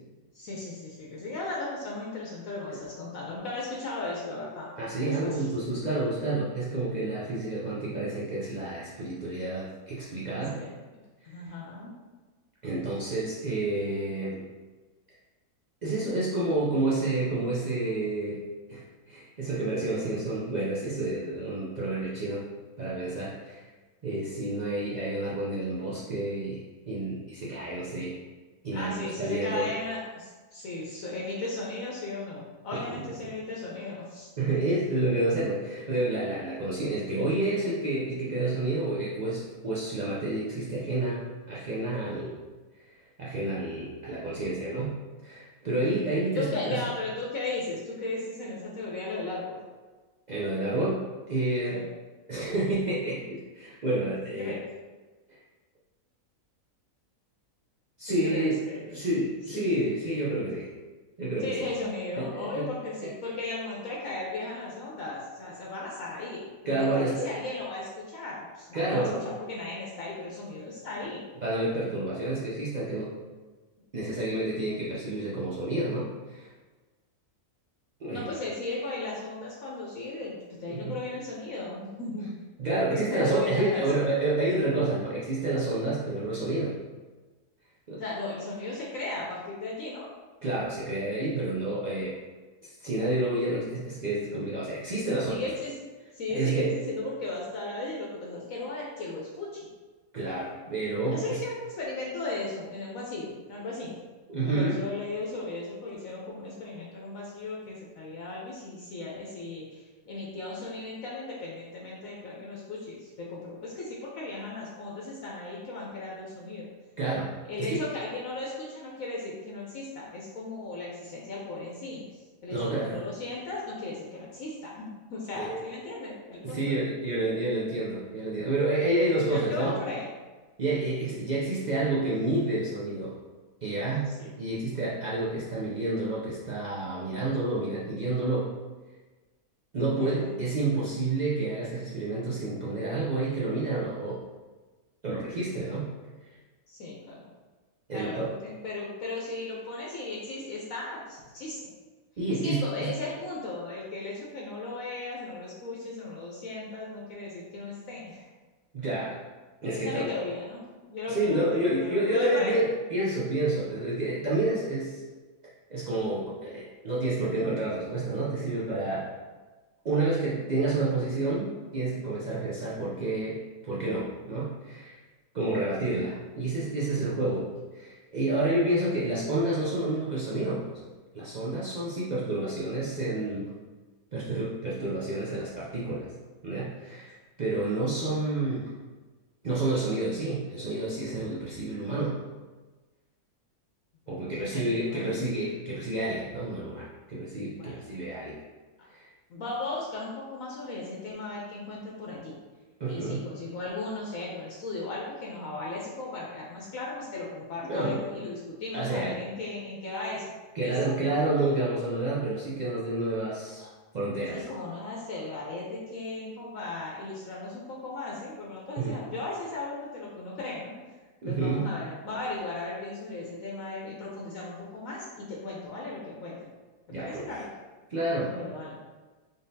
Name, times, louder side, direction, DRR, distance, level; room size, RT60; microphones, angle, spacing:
voice 1, 0.3-4.7 5.0-5.5 10.5-10.7 11.2-11.9 28.7-34.3 45.8-46.1 46.4-49.6 51.7-51.9 54.4-54.6 58.1-58.9 59.5-59.7 61.4-71.2 78.1-82.4 82.9-84.1 88.0-90.1 95.3-95.7 96.1-99.7 101.1-104.0 104.4-116.7 117.5-126.7 129.1-130.1 134.1-134.3 139.9-140.3 146.7-147.3 147.9-151.7 152.3-158.3 159.7-162.6 175.4-175.6 194.1-195.2 197.5-197.9 199.3-202.4 202.9-210.3 210.6-210.9 213.6-213.7 214.3-220.8 221.2-226.5 227.0-227.5 228.3-228.8, left 2 dB, 70° left, -4 dB, 1.0 m, -36 dB
voice 2, 4.8-10.6 12.6-14.4 15.8-18.4 18.7-22.4 22.8-23.7 24.0-28.2 28.6-29.7 32.7-33.0 34.4-42.4 42.8-42.9 43.2-45.0 45.2-46.8 50.3-51.8 52.3-54.6 55.3-55.4 58.0-58.6 58.9-60.7 61.2-61.5 62.2-62.7 63.0-63.1 66.7-67.3 68.7-69.2 71.4-73.1 73.9-76.5 78.0-78.3 80.7-80.9 82.6-86.7 87.9-88.0 90.4-92.2 92.6-95.4 96.3-96.7 100.1-101.4 104.3-104.8 117.0-117.8 122.5-123.0 125.4-125.5 126.4-129.8 130.6-133.2 133.6-134.1 134.4-138.5 139.7-144.2 145.0-145.9 147.9-148.3 152.2-152.9 158.7-159.2 159.6-160.1 161.1-165.0 165.4-169.1 169.8-173.4 173.6-175.0 175.3-177.5 177.7-180.7 181.1-183.5 184.1-186.1 186.4-188.7 189.4-192.2 194.1-198.3 198.9-199.1 202.8-203.3 207.7-208.0 208.7-209.2 210.5-213.7 213.9-214.4 218.8-219.0 221.2-221.7 226.9-227.2 227.9-228.3, right 2 dB, 85° right, -7 dB, 0.4 m, -29 dB
3.9 x 3.6 x 2.6 m, 1.3 s
omnidirectional pair, 1.6 m